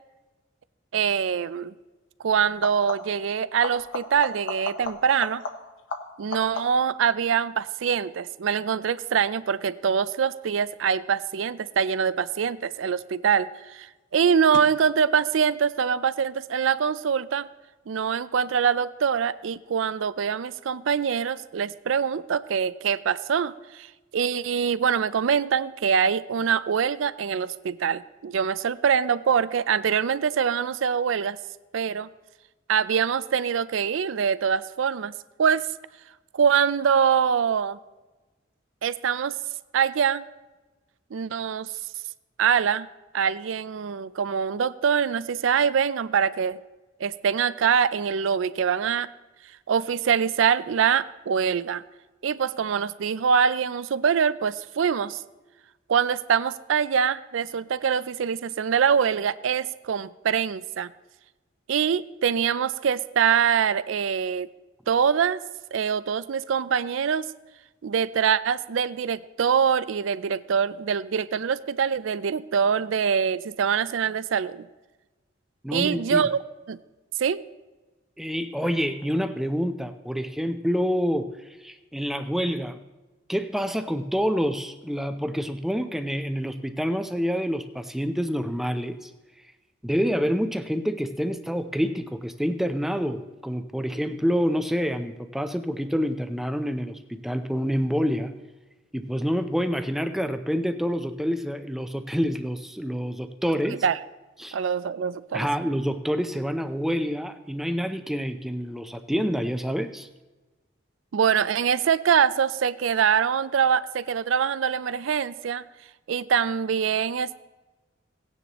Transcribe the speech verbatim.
eh, cuando llegué al hospital, llegué temprano, no habían pacientes. Me lo encontré extraño porque todos los días hay pacientes, está lleno de pacientes el hospital. Y no encontré pacientes, no había pacientes en la consulta, no encuentro a la doctora y cuando veo a mis compañeros les pregunto qué, qué pasó. Y bueno, me comentan que hay una huelga en el hospital. Yo me sorprendo porque anteriormente se habían anunciado huelgas, pero habíamos tenido que ir de todas formas. Pues cuando estamos allá, nos ala alguien como un doctor y nos dice, ay, vengan para que estén acá en el lobby, que van a oficializar la huelga. Y pues como nos dijo alguien, un superior, pues fuimos. Cuando estamos allá, resulta que la oficialización de la huelga es con prensa. Y teníamos que estar eh, todas eh, o todos mis compañeros detrás del director y del director del director del hospital y del director del Sistema Nacional de Salud. No, y mentira. yo, ¿sí? Eh, oye, y una pregunta, por ejemplo, en la huelga, ¿qué pasa con todos los, la, porque supongo que en el, en el hospital, más allá de los pacientes normales, debe de haber mucha gente que esté en estado crítico, que esté internado, como por ejemplo, no sé, a mi papá hace poquito lo internaron en el hospital por una embolia y pues no me puedo imaginar que de repente todos los hoteles, los hoteles, los, los doctores, a los, los doctores. Ajá, los doctores se van a huelga y no hay nadie quien, quien los atienda, ya sabes. Bueno, en ese caso se quedaron, traba- se quedó trabajando la emergencia y también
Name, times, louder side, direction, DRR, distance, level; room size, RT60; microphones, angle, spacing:
voice 1, 0.9-1.7 2.2-5.4 6.2-17.5 17.9-31.4 31.7-32.1 32.7-35.1 35.4-35.7 36.3-37.8 38.8-39.4 39.7-40.2 41.1-41.7 42.4-42.9 43.1-46.6 47.0-49.1 49.7-51.8 52.2-55.2 55.9-60.9 61.7-64.5 64.9-65.4 65.7-67.3 67.8-74.7 75.7-76.4 76.7-76.8 77.2-77.4 103.8-104.0 104.5-105.5 111.1-115.6 116.1-117.4, right 7 dB, 75° right, 17 dB, 0.4 m, -24 dB
sound 1, 1.0-1.3 2.5-3.3 3.6-7.0 12.4-13.0 14.5-14.6, left 3 dB, 70° left, 1.1 m, -36 dB
voice 2, 75.6-76.2 78.2-82.8 83.3-89.1 89.8-98.3 98.9-103.8 104.4-104.6 105.3-110.1, equal, ahead, 8 dB, 0.5 m, -27 dB
16.5 x 9.7 x 3.0 m, 1.2 s
head